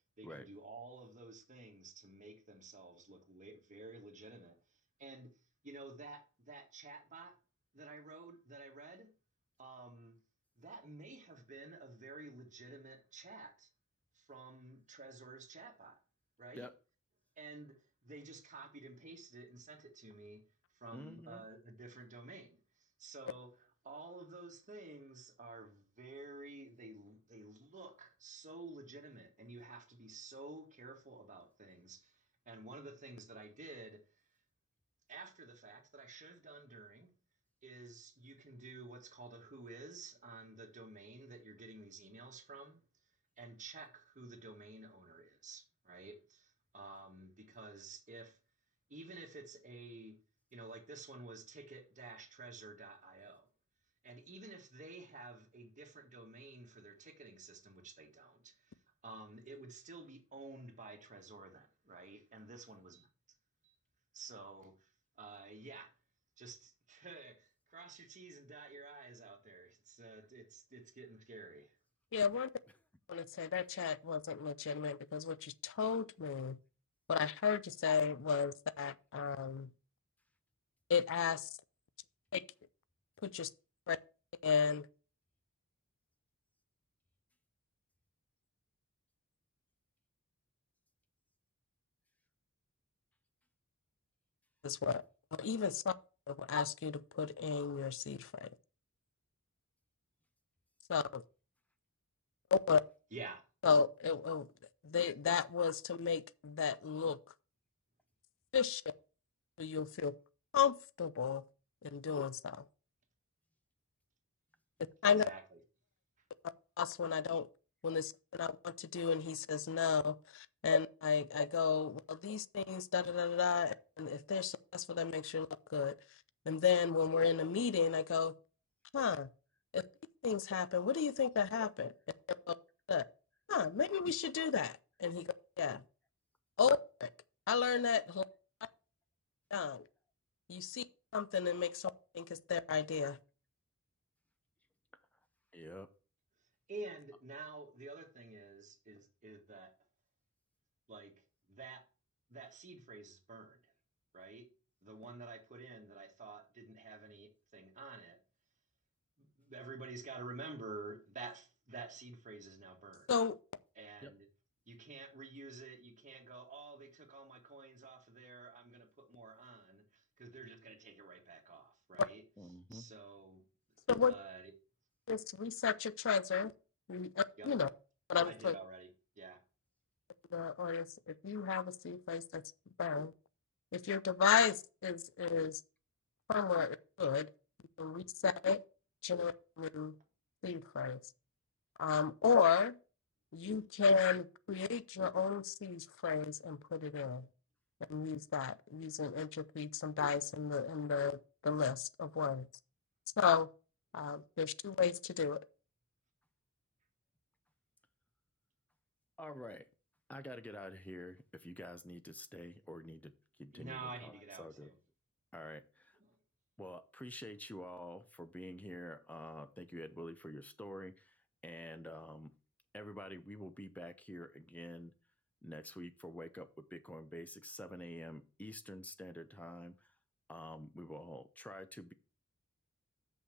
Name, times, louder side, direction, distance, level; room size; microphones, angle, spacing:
voice 1, 0.2-4.6 5.0-5.3 5.6-7.4 7.7-9.1 9.6-10.2 10.6-13.7 14.1-16.0 16.4-16.7 17.4-20.4 20.7-34.0 35.1-37.1 37.6-42.8 43.4-48.4 48.9-50.2 50.5-53.5 54.0-58.8 59.0-63.1 63.6-63.7 64.1-65.9 66.4-71.8 103.1-103.4 115.1-115.6 146.7-149.7 150.9-151.1 151.5-151.8 152.3-153.7 154.1-154.5 154.8-158.2 159.2-163.1 163.7-164.3 164.7-172.2 172.7-173.4 174.1-174.5 177.4-177.5 178.2-179.4 213.5-214.8 216.1-216.2, right 3 dB, 35° right, 1.7 m, -51 dB
voice 2, 20.9-21.4 145.5-145.9 164.0-164.1 172.4-172.9 209.2-209.7 210.1-214.7 215.3-216.0 216.6-222.3 222.7-224.9 225.4-229.9 230.3-231.9, left 1 dB, 5° left, 0.6 m, -49 dB
voice 3, 72.1-72.5 73.1-76.6 77.1-79.7 80.9-81.5 82.3-82.4 83.2-83.5 83.9-84.0 84.4-84.9 94.6-95.0 95.4-95.9 96.3-98.5 100.9-101.2 102.5-102.8 103.6-104.5 104.8-107.2 108.5-108.8 109.6-110.2 110.5-111.4 111.8-112.6 115.0-115.3 116.8-117.5 117.8-126.0 126.5-128.3 128.9-129.3 129.7-129.9 130.2-131.9 132.5-132.6 132.9-133.0 133.5-135.8 136.6-137.1 137.5-138.3 139.5-139.8 140.5-140.9 141.1-143.2 163.1-163.4 173.9-174.1 175.1-176.5 176.9-177.7 178.1-178.5 180.3-182.4 182.8-183.1 183.7-185.6 186.3-187.3 187.8-188.6 189.0-189.9 190.4-191.0 191.8-192.8 193.3-197.3 197.9-202.5 203.2-203.5 203.9-205.4, left 6 dB, 60° left, 0.5 m, -33 dB
6.5 x 5.7 x 7.3 m
head